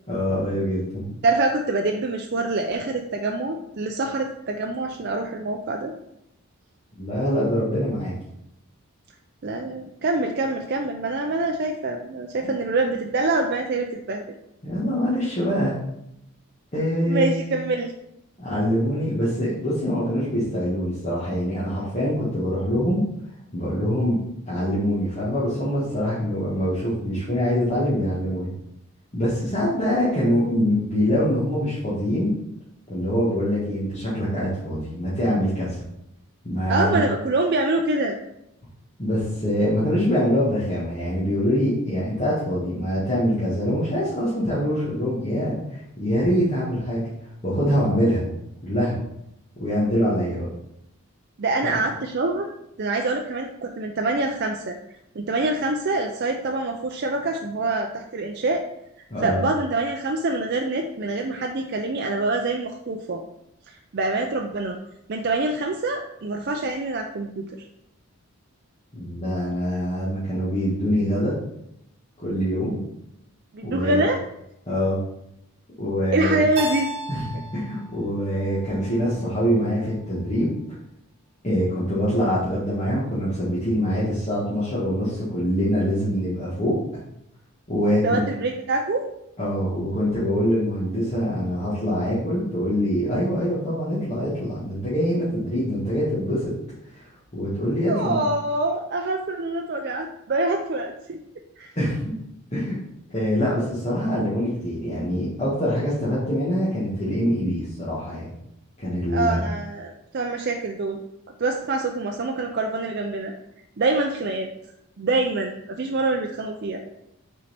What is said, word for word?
اه غير جدا. تعرف انا كنت بدب مشوار لاخر التجمع، لصحراء التجمع، عشان اروح الموقع ده. لا لا، ده ربنا معاكي. لا لا، كمل كمل كمل، ما انا ما انا شايفه شايفه ان الولاد بتتدلع والبنات هي اللي بتتبهدل. يلا معلش بقى. ماشي إيه. كمل. علموني، بس بصي ما كانوش بيستغلوني الصراحة، يعني أنا حرفيا كنت بروح لهم بقول لهم علموني فاهمة، بس هم الصراحة كانوا لما بيشوف بيشوفوني عايز أتعلم بيعلموني. بس ساعات بقى كانوا بيلاقوا إن هم مش فاضيين، فاللي هو بقول لك إيه، أنت شكلك قاعد فاضي ما تعمل كذا. اه، ما ما انا كلهم بيعملوا كده. بس ما كانوش بيعملوها برخامة، يعني بيقولوا لي يعني أنت قاعد فاضي ما تعمل كذا، لو مش عايز خلاص ما تعملوش. أقول لهم يا يا ريت أعمل حاجة وآخدها وأعملها كلها ويعملوا عليا بقى. ده انا قعدت شهر. ده انا عايزه اقول لك كمان كنت من تمانية ل خمسة. من تمانية ل خمسة السايت طبعا ما فيهوش شبكه عشان هو تحت الانشاء. اه. فبقعد من تمانية ل خمسة من غير نت، من غير ما حد يكلمني، انا ببقى زي المخطوفه. بأمانة ربنا من تمانية ل خمسة ما برفعش عيني من على الكمبيوتر. لا انا ما كانوا بيدوني غدا كل يوم. بيدوك و غدا؟ اه و... ايه الحلاوه دي؟ وكان في ناس صحابي معايا في التدريب، إيه كنت بطلع اتغدى معاهم، كنا مثبتين ميعاد الساعة اتناشر ونص كلنا لازم نبقى فوق. ده وقت وكنت البريك بتاعكم؟ اه وكنت بقول للمهندسة انا هطلع اكل، تقول لي ايوه ايوه طبعا اطلع اطلع، ده انت جاي هنا تدريب، ده انت جاي تتبسط، وتقول لي اطلع. اه، حاسه ان انا اتوجعت، ضيعت وقتي. آه لا بس الصراحة علموني كتير، يعني أكتر حاجة استفدت منها كانت ال إم إي بي الصراحة يعني. كان اه، ال انا بتوع المشاكل دول كنت بسمع صوتهم، اصلا هما كانوا الكرفان اللي جنبنا. دايما خناقات، دايما مفيش مره اللي بيتخانقوا فيها.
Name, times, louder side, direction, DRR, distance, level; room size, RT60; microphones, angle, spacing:
voice 1, 0.1-1.2 7.0-8.1 14.6-15.7 16.7-17.4 18.4-23.0 23.5-24.2 24.5-28.5 29.1-32.3 32.9-35.8 36.4-37.0 39.0-47.0 47.4-48.2 48.6-48.9 49.6-50.5 51.6-51.7 59.1-59.4 68.9-71.3 72.2-72.8 73.6-74.0 74.7-75.0 75.8-76.4 77.1-80.5 81.4-86.8 87.7-88.0 89.4-96.5 96.9-98.2 101.7-102.1 102.5-102.8 103.1-108.3 108.8-109.4, equal, 30° left, -10 dB, 1.6 m, -24 dB
voice 2, 1.2-5.9 9.4-14.2 17.1-17.9 36.7-38.2 51.4-52.5 52.8-54.8 55.1-58.6 59.2-63.2 63.7-64.8 65.1-67.5 73.5-74.2 76.1-76.9 88.0-89.1 97.9-101.2 101.6-101.7 109.1-111.0 111.4-113.3 113.8-114.5 115.0-116.8, right 2 dB, 50° right, 2 dB, 0.4 m, -25 dB
Keyboard (musical), 76.6-79.4, equal, 30° right, 2.3 m, -35 dB
6.3 x 4.2 x 4.2 m, 0.80 s
head